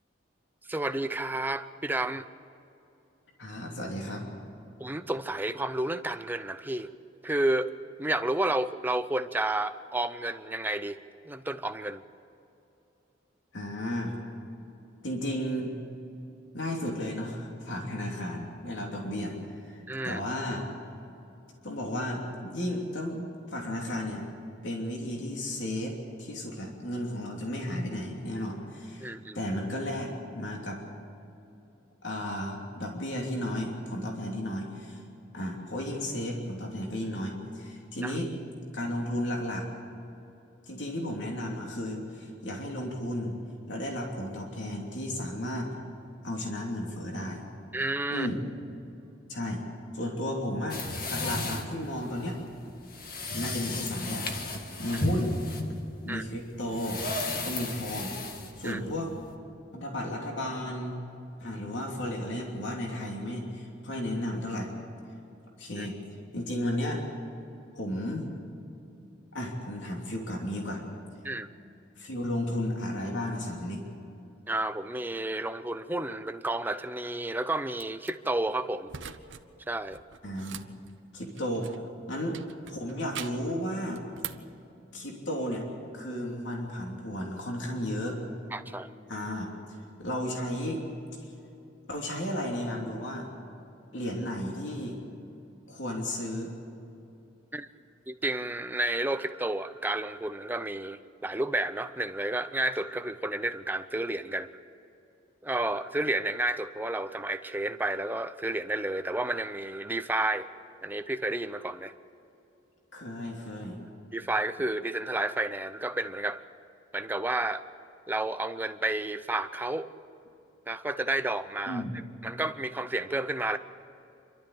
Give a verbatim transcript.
สวัสดีครับพี่ดอ่าสวัสดีครับำผมสงสัยความรู้เรื่องการเงินนะพี่คือผมอยากรู้ว่าเราเราควรจะออมเงินยังไงดีเริ่มต้นออมเงินอ่าจริงๆง่ายสุดเลยเนาะฝากธนาคารได้รับดอกเบี้ยอืมแต่ว่าต้องบอกว่ายิ่งต้องฝากธนาคารเนี่ยเป็นวิธีที่เซฟที่สุดแล้วเงินของเราจะไม่หายไปไหนแน่นอนอืมอืมแต่มันก็แลกมากับอ่าดอกเบี้ยที่น้อยผลตอบแทนที่น้อยอ่าเพราะยิ่งเซฟผลตอบแทนก็ยิ่งน้อยทีนี้นะการลงทุนหลักๆจริงๆที่ผมแนะนำอะคืออยากให้ลงทุนแล้วได้รับผลตอบแทนที่สามารถเอาชนะเงินเฟ้อได้อือืมมใช่ส่วนตัวผมอะหลักๆอะที่มองตอนเนี้ยน่าจะมีสามอย่างมีหุ้นอืมมีคริปโตแล้วก็มีทองส่วนพวกพันธบัตรรัฐบาลอ่าหรือว่า Forex อะไรเนี่ยผมว่าในไทยไม่ค่อยแนะนำเท่าไหร่โอเคอืมจริงๆวันเนี้ยผมอ่ะผมถามฟิลกลับนี้ดีกว่าอืมฟิลลงทุนอะไรบ้างในสามนี้อ่าผมมีลงทุนหุ้นเป็นกองดัชนีแล้วก็มีคริปโตครับผมใช่อ่าคริปโตงั้นผมอยากรู้ว่าคริปโตเนี่ยคือมันผันผวนค่อนข้างเยอะ อ่าใช่อ่าเราใช้เราใช้อะไรในการดูว่าเหรียญไหนที่ควรซื้ออืมจริงๆในโลกคริปโตอ่ะการลงทุนมันก็มีหลายรูปแบบเนาะหนึ่งเลยก็ง่ายสุดก็คือคนจะเน้นถึงการซื้อเหรียญกัน ก็ซื้อเหรียญเนี่ยง่ายสุดเพราะว่าเราสมัคร exchange ไปแล้วก็ซื้อเหรียญได้เลยแต่ว่ามันยังมี DeFi อันนี้พี่เคยได้ยินมาก่อนไหม เคยเคย DeFi ก็คือ Decentralized Finance ก็เป็นเหมือนกับเหมือนกับว่าเราเอาเงินไปฝากเขาแล้วก็จะได้ดอกมาอืมมันก็มีความเสี่ยงเพิ่มขึ้นมา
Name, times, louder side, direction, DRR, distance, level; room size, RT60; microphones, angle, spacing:
voice 1, 0.7-2.3 4.8-6.9 7.2-7.7 8.0-11.0 11.2-12.0 19.9-20.2 29.0-29.4 38.0-38.2 47.7-48.3 56.1-56.2 58.6-58.8 65.8-65.9 71.2-71.5 74.5-78.9 79.7-80.0 88.5-88.9 97.5-97.7 98.1-104.5 105.4-110.5 110.8-111.9 114.1-116.4 116.9-117.6 118.1-119.9 120.7-121.8 122.2-123.6, right 2 dB, 10° right, 10 dB, 0.6 m, -31 dB
voice 2, 3.4-4.2 13.5-14.1 15.0-15.7 16.5-19.3 19.6-20.7 21.6-24.2 24.6-29.1 29.3-30.8 32.0-35.0 35.3-38.3 38.7-39.7 40.7-43.4 43.7-45.7 46.2-47.4 48.1-48.4 49.3-49.6 49.9-50.8 51.1-52.4 53.3-55.4 56.0-57.0 57.3-59.1 59.7-61.0 61.4-64.7 65.6-66.0 66.3-67.0 67.7-68.3 69.3-70.8 72.0-73.8 80.2-80.6 81.1-81.8 82.1-82.4 82.7-84.0 84.9-85.7 85.9-88.2 89.1-89.5 90.0-90.8 91.9-93.3 93.9-95.0 95.7-96.5 112.9-113.8 121.7-121.9, left 1 dB, 70° left, 0 dB, 3.0 m, -33 dB
sound 1, 50.7-59.3, left 2 dB, 50° left, 1.9 m, -34 dB
sound 2, 77.8-78.1 78.9-79.4 79.7-81.9 82.3-83.5 83.9-84.5, right 9 dB, 80° right, 0.9 m, -43 dB
27.5 x 12.5 x 8.6 m, 2.8 s
head